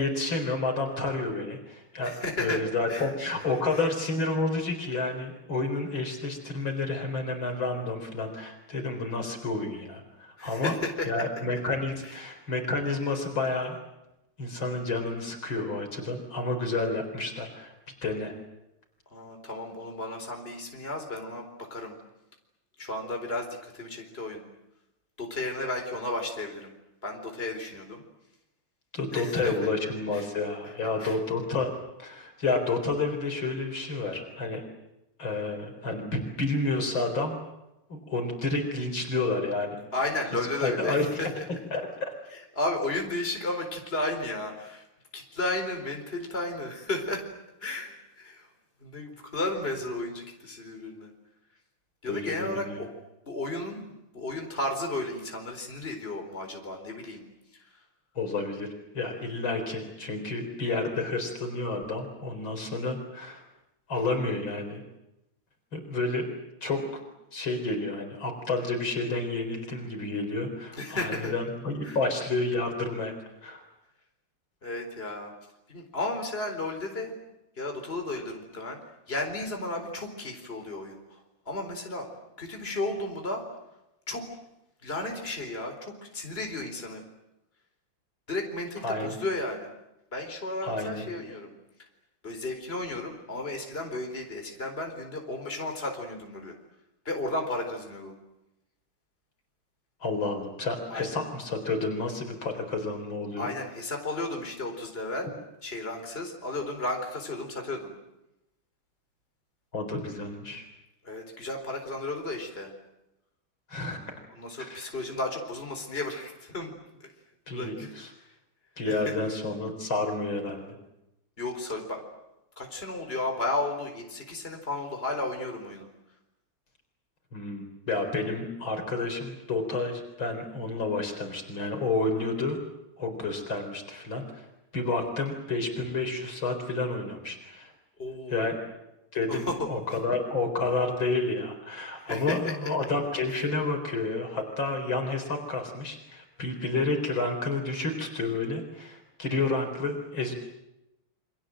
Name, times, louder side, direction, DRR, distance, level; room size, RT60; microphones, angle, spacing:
voice 1, 0.0-2.1 2.4-10.7 11.1-13.8 14.4-17.7 18.0-18.3 28.9-31.7 32.0-34.6 35.2-37.4 37.9-39.8 40.6-41.1 41.7-42.1 52.0-52.8 58.2-58.7 58.9-63.4 63.9-64.8 65.7-66.2 66.6-67.0 67.3-73.1 73.4-73.6 88.8-89.2 90.6-91.0 100.0-103.5 109.7-110.6 113.7-114.0 114.6-114.9 117.5-118.1 118.8-120.7 127.3-132.6 133.0-134.5 134.7-137.7 138.3-138.6 139.1-150.3, left 3 dB, 65° left, 5 dB, 4.8 m, -30 dB
voice 2, 2.0-2.6 2.9-3.1 3.7-3.8 10.4-11.1 12.0-12.1 19.1-22.0 22.8-24.4 25.2-26.7 27.0-28.0 29.1-29.5 30.1-30.3 31.0-31.2 39.9-41.4 42.5-44.8 45.1-47.2 47.6-48.5 48.8-51.1 52.0-52.9 53.3-53.8 54.1-57.2 70.8-71.3 71.8-72.0 74.6-75.3 75.7-77.2 77.6-78.8 79.1-82.1 82.4-83.4 84.1-84.2 84.8-87.0 88.3-89.7 90.1-91.5 92.2-96.5 97.0-98.2 100.9-101.3 103.4-105.3 105.6-107.9 111.0-112.7 114.3-116.7 117.0-117.1 117.5-117.9 118.8-119.1 121.4-122.0 122.6-125.9 138.0-138.6 139.3-139.7 141.9-142.5 143.3-143.4, left 2 dB, 25° left, 3 dB, 4.5 m, -33 dB
29.0 x 25.5 x 7.8 m, 0.91 s
omnidirectional pair, 2.3 m